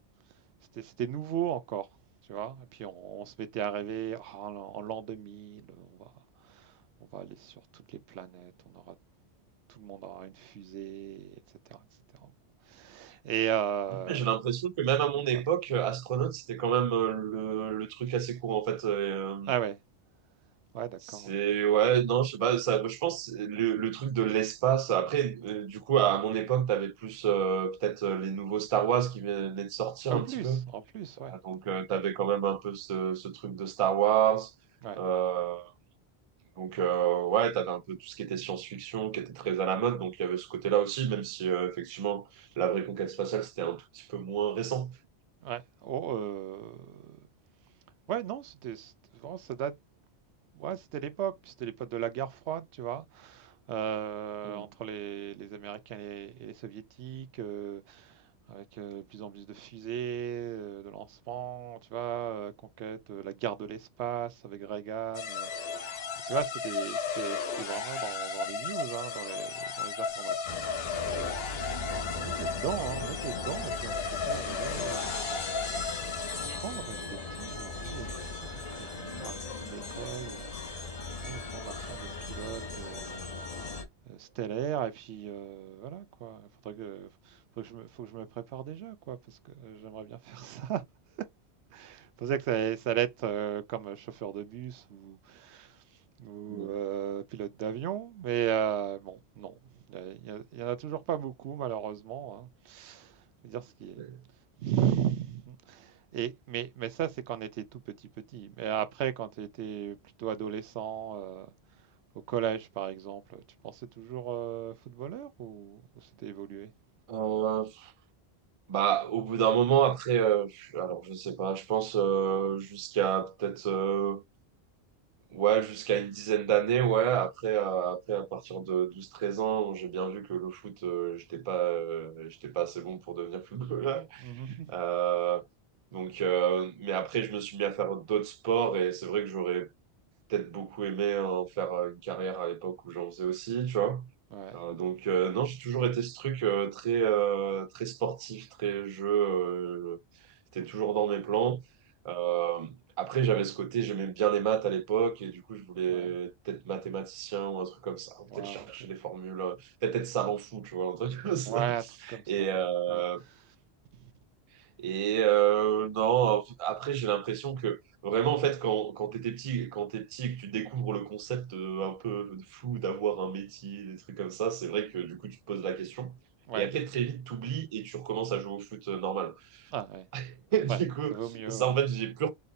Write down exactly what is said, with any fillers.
C'était c'était nouveau encore, tu vois. Et puis on, on se mettait à rêver, ah, en, en l'an deux mille, on va, on va aller sur toutes les planètes, on aura, tout le monde aura une fusée, et cetera, et cetera. Et Ouais, euh, j'ai l'impression que même à mon ouais. époque, euh, astronaute, c'était quand même euh, le, le truc assez courant en fait. Euh, Ah ouais, ouais, d'accord. c'est ouais, non, je sais pas, ça, je pense que c'est le, le truc de l'espace. Après, euh, du coup, à mon époque, t'avais plus euh, peut-être euh, les nouveaux Star Wars qui venaient de sortir En un petit peu. plus, en plus, ouais. Euh, Donc, euh, t'avais quand même un peu ce, ce truc de Star Wars. Ouais, Euh, donc, euh, ouais, t'avais un peu tout ce qui était science-fiction qui était très à la mode. Donc, il y avait ce côté-là aussi, même si euh, effectivement, la vraie conquête spatiale, c'était un tout petit peu moins récent. ouais. Oh, euh, ouais, non, c'était, c'était- vraiment, ça date. Ouais, c'était l'époque, puis c'était l'époque de la guerre froide, tu vois, euh, Mm. entre les, les Américains et, et les Soviétiques, euh, avec euh, de plus en plus de fusées, euh, de lancements, tu vois, euh, conquête, euh, la guerre de l'espace avec Reagan. euh, tu vois, c'était c'était- c'était vraiment dans, dans les news, hein, dans les, dans les informations. On était dedans, hein, on était dedans, et puis on n'était pas arrivé. Je crois quand j'étais petit, je me faisais des dessins euh, à à l'école, euh, les formations de pilotes euh, euh, stellaires, et puis euh, voilà quoi. Il faudrait que, faut que je me, faut que je me prépare déjà quoi, parce que euh, j'aimerais bien faire ça. Je pensais que ça, allait ça allait être euh, comme chauffeur de bus ou, ou Mm. euh, pilote d'avion, mais euh, bon, non. Il y, a- il y a- il y en a toujours pas beaucoup malheureusement, hein. Faut dire ce qui est. Et, mais, mais ça, c'est quand on était tout petit petit. Mais après, quand tu étais plutôt adolescent, euh, au collège par exemple, tu pensais toujours euh, footballeur ou, ou c'était évolué? Euh, Bah, au bout d'un moment, après, euh, je- alors je sais pas, je pense euh, jusqu'à peut-être euh, ouais, jusqu'à une dizaine d'années, ouais. Après, euh, après à partir de douze treize ans, j'ai bien vu que le foot, euh, j'étais pas, euh, j'étais pas assez bon pour devenir footballeur. Mhm. Euh, donc, euh, mais après, je me suis mis à faire d'autres sports et c'est vrai que j'aurais peut-être beaucoup aimé en faire une carrière à l'époque où j'en faisais aussi, tu vois. Ouais. Euh, donc euh, non, j'ai toujours été ce truc euh, très très très sportif, très jeu. Euh, c'était toujours dans mes plans. Euh, Après, j'avais ce côté, j'aimais bien les maths à l'époque et du coup, je Ouais. voulais peut-être mathématicien ou un truc comme ça, ou peut-être Ouais, chercher ok. des formules, euh, peut-être être savant fou, tu vois, un truc comme Ouais, ça. un truc comme Et ça. Ouais. euh, et euh, non, après j'ai l'impression que vraiment en fait quand, quand t'étais petit, quand t'es petit et que tu découvres le concept euh, un peu fou d'avoir un métier, des trucs comme ça, c'est vrai que du coup tu te poses la question. Et Ouais. après très vite t'oublies et tu recommences à jouer au foot euh, normal. Ah ouais. Ouais, Du coup, ça vaut mieux, ça en ouais. fait j'ai plus.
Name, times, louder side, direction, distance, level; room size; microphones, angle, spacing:
voice 1, 0.7-1.9 2.3-6.1 6.4-6.7 7.0-8.9 9.7-11.4 11.7-11.8 12.2-12.3 12.7-14.3 19.5-19.8 20.7-21.4 30.1-31.4 34.8-35.0 45.4-47.2 48.1-49.7 50.5-62.5 62.8-71.9 72.1-75.2 76.2-79.3 79.6-80.9 81.2-83.3 84.1-90.8 91.2-91.3 91.7-95.8 96.2-99.6 99.9-104.1 104.6-111.5 112.3-116.7 134.2-134.7 144.3-144.6 155.9-156.1 158.3-158.9 161.5-161.8 162.1-162.6 162.9-163.0 176.5-176.7 179.7-180.1 180.7-180.8 181.1-181.7, right 10 dB, 90° right, 0.9 m, -36 dB
voice 2, 14.1-19.5 21.1-30.6 31.2-34.5 35.0-35.7 36.6-42.3 42.6-44.9 54.4-54.7 96.5-96.7 104.0-104.2 117.1-117.9 118.7-124.2 125.3-135.4 135.9-139.7 140.3-144.0 144.5-150.0 150.5-151.6 152.0-161.7 162.3-163.2 164.8-167.8 168.0-176.1 176.5-179.6 180.1-181.1 181.5-182.3, right 9 dB, 60° right, 0.3 m, -29 dB
sound 1, 65.1-76.8, left 5 dB, 70° left, 0.9 m, -35 dB
sound 2, 70.4-83.8, left 3 dB, 40° left, 0.8 m, -38 dB
4.0 x 3.3 x 2.6 m
omnidirectional pair, 1.1 m